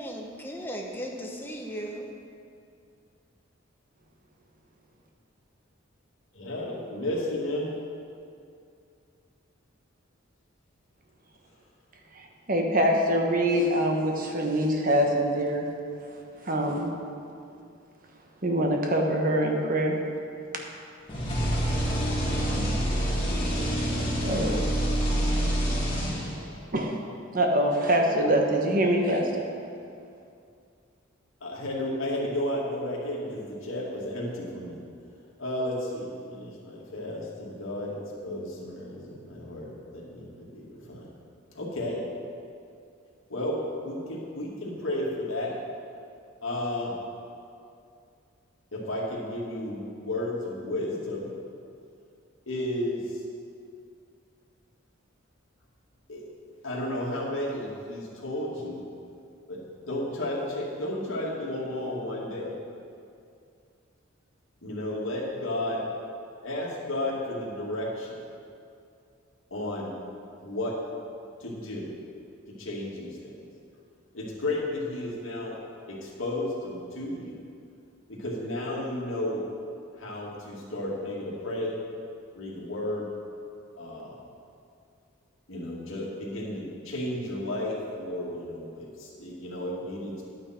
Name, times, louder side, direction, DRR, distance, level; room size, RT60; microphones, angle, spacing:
voice 1, 0.0-2.1, equal, 10° left, 0 dB, 1.0 m, -36 dB
voice 2, 6.3-7.7 31.4-34.8 35.4-38.0 38.2-41.0 41.5-42.0 43.3-45.5 46.4-47.0 48.7-51.3 52.5-53.0 56.1-56.2 56.6-58.8 59.5-59.6 59.9-62.5 64.6-65.8 66.4-68.1 69.5-69.9 70.4-70.7 71.4-71.9 72.6-73.3 74.1-75.5 75.9-77.3 78.1-79.4 80.0-81.8 82.3-83.1 83.8-84.2 85.5-90.2, left 1 dB, 70° left, -4 dB, 2.3 m, -33 dB
voice 3, 12.5-15.7 16.4-16.9 18.4-20.0 24.2-24.6 26.7-26.9 27.3-29.3, right 1 dB, 45° right, 1 dB, 1.2 m, -24 dB
sound 1, 21.1-26.6, equal, 25° left, 2.5 m, -26 dB
11.0 x 9.0 x 4.4 m, 2.5 s
head